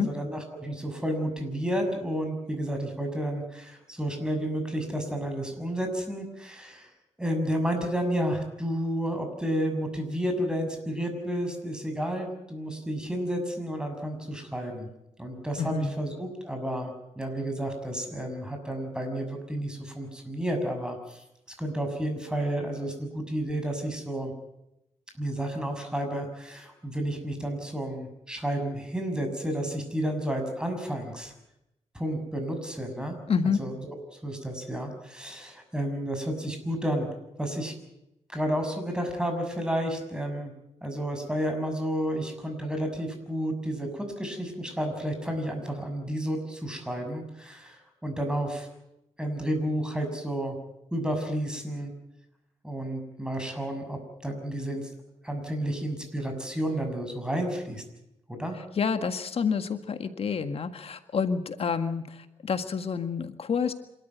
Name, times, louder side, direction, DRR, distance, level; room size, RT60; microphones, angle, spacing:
voice 1, 0.0-6.9 7.2-14.9 15.2-21.2 21.6-24.3 25.2-31.3 31.9-33.2 33.6-37.1 37.4-37.7 38.3-40.5 40.8-48.7 49.2-50.6 50.9-51.9 52.6-54.9 55.2-57.8 58.3-58.6, equal, 5° right, 5 dB, 6.5 m, -31 dB
voice 2, 15.6-15.9 33.3-33.6 58.5-63.7, left 6 dB, 55° left, 9 dB, 1.8 m, -28 dB
27.0 x 13.5 x 9.3 m, 0.86 s
cardioid pair, 90°, 12 cm